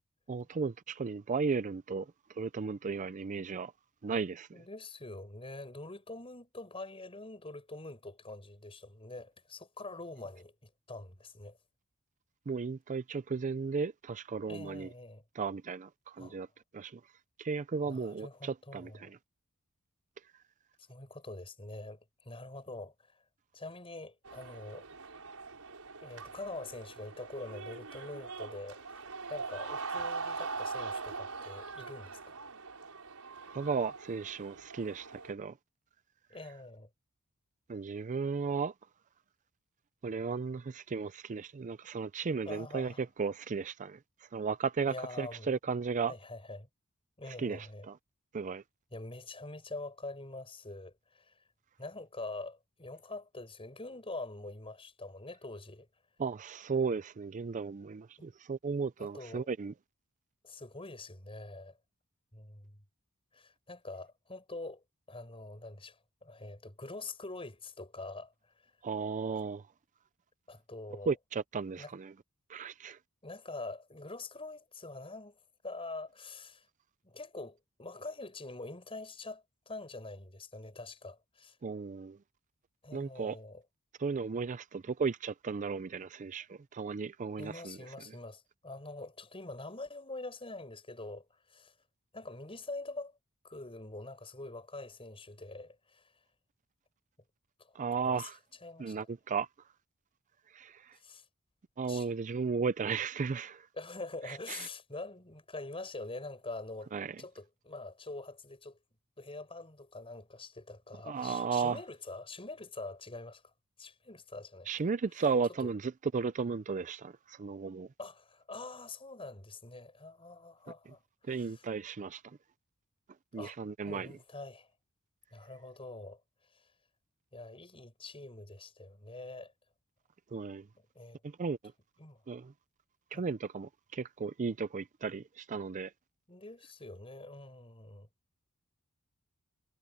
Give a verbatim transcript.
あ、多分確かにバイエルンとドルトムント以外のイメージはないですね。ですよね。ドルトムント、バイエルン、ドルトムントって感じでしたもんね。そっからローマに行ったんですね。もう引退直前で確かロえーマに行っえ、たみたいな感じだった気がします。契約がもうな終わっちゃっるほど。たみたいな。そういうことですね。なるほど。ちなみに、あの、えーと、香川選手がいた頃のドルトムントで、なんかお気に入りだった選手とかっているんですか？香川選手も好きでしたけど、ええ、自分はレワンドフスキも好きでしたね。なんかそのチーム全体があ結構好きでしたね。その若手あ、がいやー、活躍してる感じがはいはいはい。え好きでしえ、た。すごい。いや、めちゃめちゃわかります。なんか、良かったですよね。ギュンドアンもいましたもんね、当時。あ、そうですね。現代も思いましたね。そう思うとなんかすあと、ごい、すごいですよね。うん。なんか、本当あの、なんでしょう。えっと、グロスクロイツとか、ああ、どあこ行っと、ちゃったんですな、かね。なんか、グロスクロイツはなんか、結構若いうちにもう引退しちゃったんじゃないですかね、確か。うん。なんか、ええ、そういうのを思い出すとどこ行っちゃったんだろうみたいな選手をたまに思い出すいます、います、いんですよね。ます。あの、ちょっと今名前思い出せないんですけど、なんか右サイドバックもなんかすごい若い選手で、ど忘ああ、れちゃいました。なんか、ああ、ち 自分も覚えてないですけど。なんかいましたよね。なんかあの、はい。ちょっと、まあ、長髪でちょっとヘアバンドかなんかしてたか、シュ、シュああ、メルツァーシュメルツァー違いますか？シュメルツァーじゃないか。シュメルツァーはちょっと、多分ずっとドルトムントでしたね。その後も。あ、ああ、そうなんですね。あで、引退しましたね。あ、に、あ、3年もう前に。引退。なるほど。いや、いいチームでしたよね。はい。えーっそれからも、と、今、うん、去年とかも結構いいとこ行ったりしたので、ですよね。うん。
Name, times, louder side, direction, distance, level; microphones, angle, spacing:
voice 1, 0.3-3.7 4.0-4.6 12.5-14.9 15.3-16.5 16.7-17.0 17.4-19.2 33.5-35.6 37.7-38.7 40.0-44.0 44.3-46.1 47.4-48.0 48.3-48.6 56.2-59.7 68.8-69.6 71.1-72.1 72.5-73.0 81.6-82.2 82.9-83.4 84.0-88.2 97.7-98.4 98.8-99.5 100.5-101.0 101.8-103.7 104.3-104.7 106.9-107.2 111.1-111.8 114.7-117.9 121.2-122.4 123.3-124.1 130.3-130.7 131.2-131.6 132.3-132.5 133.1-135.9, right 5 dB, 35° right, 0.4 m, -35 dB
voice 2, 4.5-11.6 14.5-15.2 16.2-16.4 17.8-19.0 20.9-23.2 23.5-24.9 26.0-32.4 36.3-36.9 42.5-43.0 44.9-45.5 46.1-46.7 47.2-47.9 48.9-51.4 51.8-55.9 58.2-58.3 59.0-59.5 60.4-61.8 62.3-62.8 63.3-68.7 69.3-69.4 70.5-71.1 71.8-71.9 73.2-76.7 77.0-81.6 82.8-83.6 87.4-91.7 92.1-93.2 93.4-96.1 97.6-97.8 98.0-98.3 98.6-99.0 100.9-101.3 101.9-102.1 103.7-106.9 107.2-108.8 109.2-113.5 113.8-114.7 115.6-115.7 118.0-121.7 123.3-123.6 123.9-124.7 125.3-126.2 126.5-126.7 127.3-129.5 130.9-131.2 132.0-132.2 133.1-133.2 136.3-138.1, left 2 dB, 25° left, 7.3 m, -45 dB
sound 1, 24.3-35.3, right 4 dB, 80° right, 5.4 m, -42 dB
head